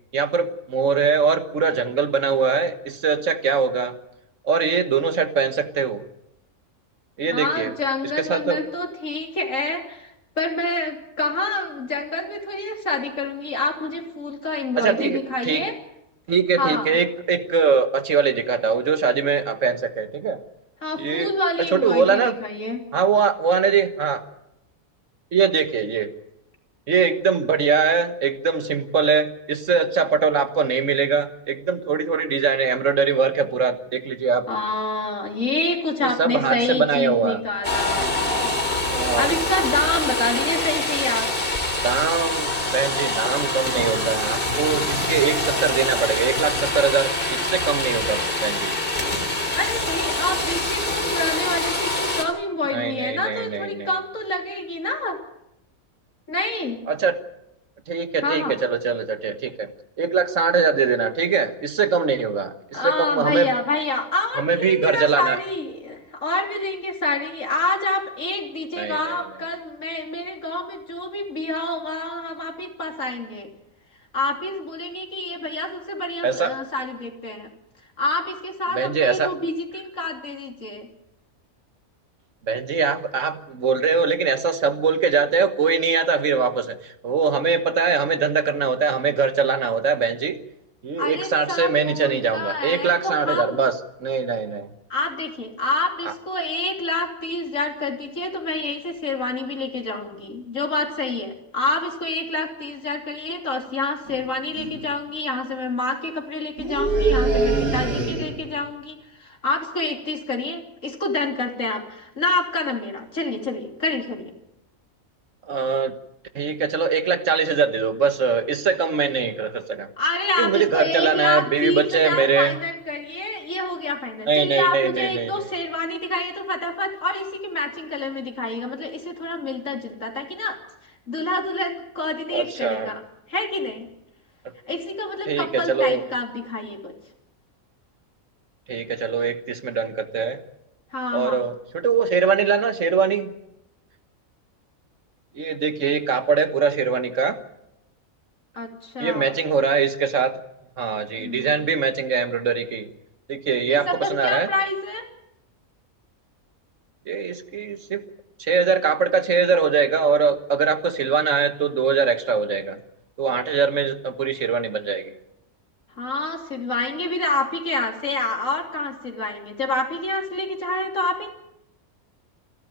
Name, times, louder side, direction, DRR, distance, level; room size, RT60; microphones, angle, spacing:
voice 1, 0.1-3.9 4.4-6.0 7.2-7.7 8.2-8.6 14.8-15.7 16.3-20.4 21.0-21.3 21.6-22.4 22.9-24.2 25.3-26.1 26.9-34.5 36.0-37.4 38.9-39.4 41.8-48.7 52.7-53.9 56.9-57.2 57.9-59.7 60.0-63.5 64.4-65.4 68.8-69.2 76.2-76.5 78.7-79.3 82.5-90.4 90.8-94.7 96.1-96.2 115.5-116.0 116.4-119.9 120.4-122.6 124.3-125.5 132.3-133.0 135.3-136.0 138.7-140.4 141.1-143.3 145.4-147.4 149.0-150.4 150.8-152.9 153.3-154.5 157.1-158.0 158.4-162.8 163.2-165.2, right 5 dB, 60° right, 9 dB, 1.7 m, -22 dB
voice 2, 7.3-15.8 16.6-17.0 20.8-22.8 34.5-38.5 39.2-41.3 49.5-55.2 56.3-56.8 58.2-58.6 62.7-73.5 74.1-77.5 78.0-80.9 91.0-93.6 94.9-114.3 120.0-130.6 131.1-133.0 133.3-133.9 134.7-136.9 140.9-141.4 148.6-149.3 151.2-151.7 153.7-155.1 166.0-171.3, left 2 dB, 65° left, 2 dB, 3.7 m, -27 dB
sound 1, 37.6-52.2, left 2 dB, 40° left, 3.7 m, -25 dB
sound 2, 104.1-104.2 104.5-104.9 106.6-108.6, right 3 dB, 85° right, 2.5 m, -23 dB
28.5 x 12.5 x 9.3 m, 0.84 s
omnidirectional pair, 1.5 m